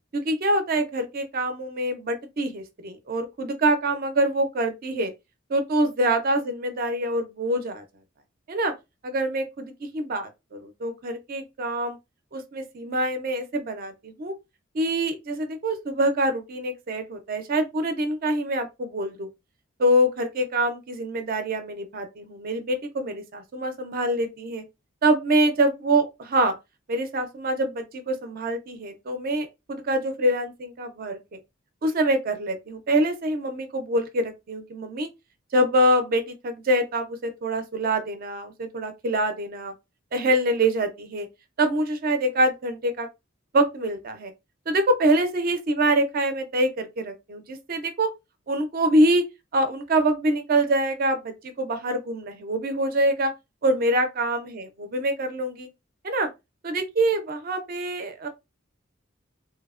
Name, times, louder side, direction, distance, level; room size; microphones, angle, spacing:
voice 1, 0.1-5.1 5.5-7.8 8.5-8.7 9.0-12.0 12.3-14.3 14.7-19.3 19.8-24.6 25.0-26.0 26.3-26.5 26.9-31.4 31.8-35.1 35.5-39.7 40.1-41.3 41.6-43.1 43.5-44.3 44.7-48.1 48.5-49.2 49.5-53.3 53.6-54.7 54.9-55.7 56.0-56.3 56.6-58.3, right 1 dB, 45° right, 0.4 m, -25 dB
2.7 x 2.0 x 2.3 m
head